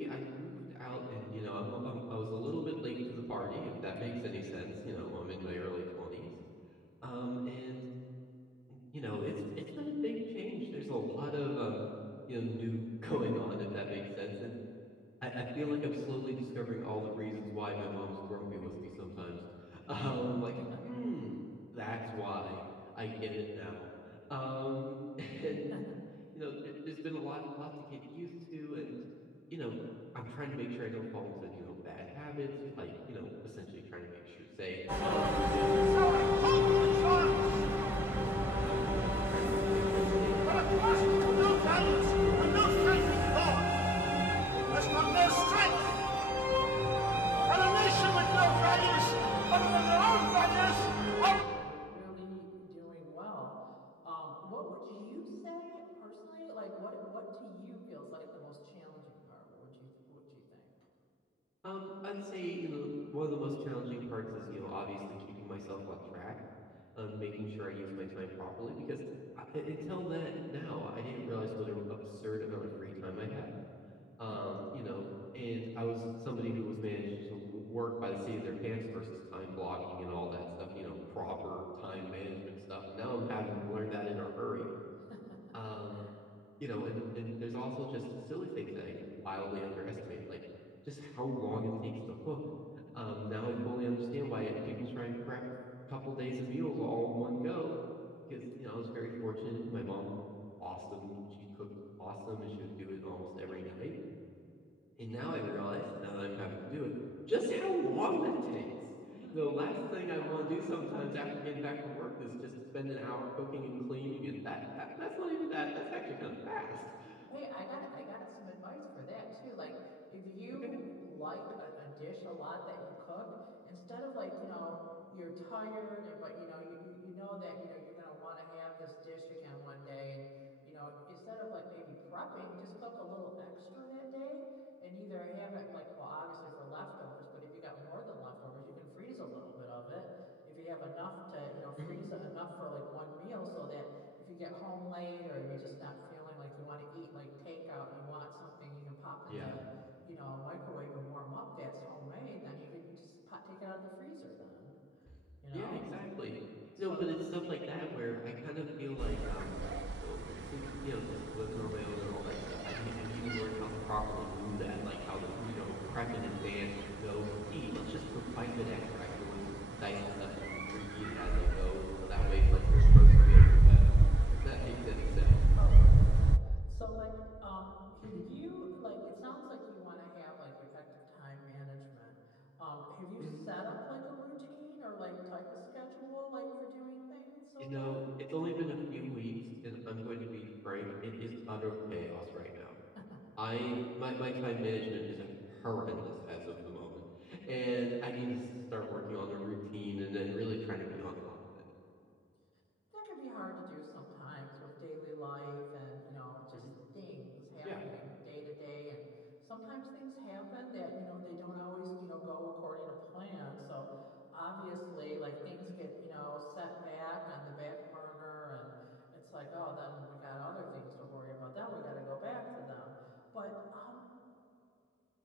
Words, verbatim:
I moved out and, you know, I'm I'm I was a little bit late to the party, if that makes any sense, you know, I'm in my early twenties. Um, and, you know, it's it's been a big change. There's a lot of, um, you know, new going on, if that makes sense, and I I feel like I'm slowly discovering all the reasons why my mom's grumpy with me sometimes. Um, like, "Hmm, that's why. I get it now." Um, and, you know, there there's been a lot lot to get used to, and, you know, I'm trying to make sure I don't fall into, you know, bad habits, like, you know, essentially trying to make sure say, Really doing well. Um, what would you say personally? Like, what what to you feels like the most challenging part? What would you What do you think? Um, I'd say, you know, one of the most challenging parts is, you know, obviously keeping myself on track, um, making sure I use my time properly because I, u until then now, I didn't realize what an absurd amount of free time I had. Um, you know, and I was somebody who was managed to w work by the seat of their pants versus time blocking and all that stuff, you know, proper time management stuff, and now I'm having to learn that in a hurry. Um, you know, and and there's also just silly things that I wildly underestimate, like, just how long it takes to cook. Um, now I fully understand why people try and prep couple days of meals all in one go, 'cause, you know, I was very fortunate, my mom, awesome, she cooked awesome, and she would do it almost every night. And now I realize, now that I'm having to do it, just how long that takes. The last thing I wanna do sometimes after getting back from work is just spend an hour cooking and cleaning, and that that that's not even that that's actually kinda fast. Hey, I got I got some advice for that too. Like, if Okay. you like a, a dish a lot that you cook, instead of like, you know, you're tired and but you know, you you, you know that you know you're gonna want to have this dish again one day, and you know, instead of like maybe prepping, just cook a little extra that day and either have it like well, obviously for leftovers, but if you got more than leftovers, you can freeze a little bit of it. If you have enough to, you know, Mhm. freeze enough for like one meal so that if you get home late or you're just not feeling like you want to eat like takeout and you want something you can pop in Yeah. the, you know, microwave and warm up that's homemade, then you could just pot take it out of the freezer then, you Yeah, know? exactly. No, So but it's stuff like that where I kind of feel like, um, well, since, you know, just living on my own and all that stuff, I need I need to learn how to properly do that, like how to, you know, prep in advance, know, "Hey, let's just cook quite a bit extra." I can always dice this up and reheat it as I go, so that way, like, there's roast meals are better, if that makes any sense. Oh, yeah. So, like, um, have you like, it sounds like you wanna have, like, effective time management. Um, have you Mhm. set up, like, a routine or, like, type of schedule, like, for doing things You so know, that it's only been a few weeks, and I'm going to be frank, it is utter chaos right now. I my my time management is horrendous as of the moment, and I need to s start working on a routine and then really trying to be on top of it. that can be hard to do sometimes with daily life and, you know, Mhm. just things Yeah. happening day to day. And sometimes things happen that, you know, they don't always, you know, go according to plan. So obviously, like things get, you know, set back on the back burner. And it's like, oh, then we got other things to worry about. Then we got to go back to them. But, um,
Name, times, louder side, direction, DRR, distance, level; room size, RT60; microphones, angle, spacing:
voice 1, 0.0-6.3 7.0-7.8 8.7-11.9 12.3-14.6 15.2-21.4 21.7-22.6 22.9-25.7 26.3-29.0 29.5-29.8 30.1-33.6 33.9-37.7 38.1-41.8 42.2-43.5 44.0-46.1 61.6-65.0 65.4-66.3 67.0-69.0 69.4-73.5 74.2-84.7 85.5-86.1 86.6-90.4 90.8-91.9 92.2-92.4 92.9-95.4 95.9-97.8 98.3-100.2 100.6-101.7 102.0-103.9 105.0-106.9 107.3-108.7 109.1-117.3 120.6-120.7 141.8-142.0 149.3-149.5 155.5-156.3 156.8-159.6 160.0-173.9 174.3-175.3 178.1-178.2 183.2-183.5 187.6-188.0 188.3-189.3 189.6-192.7 193.4-201.4 206.5-206.7 207.6-207.8, equal, 5° left, -5 dB, 5.9 m, -40 dB
sound 1, 34.9-51.4, equal, 15° right, 1.8 m, -29 dB
voice 2, 47.1-60.7 74.3-74.5 85.1-85.6 85.9-86.1 109.1-110.6 117.3-119.7 120.1-124.8 125.1-130.3 130.6-134.5 134.8-140.1 140.4-143.9 144.2-149.7 150.0-154.7 155.4-155.8 156.9-157.0 175.6-177.2 177.4-187.9 192.9-193.4 202.9-206.7 206.9-224.1, equal, 30° left, -1 dB, 7.8 m, -47 dB
sound 2, 159.0-176.4, right 2 dB, 65° right, 0.8 m, -24 dB
28.0 x 22.5 x 8.3 m, 2.4 s
head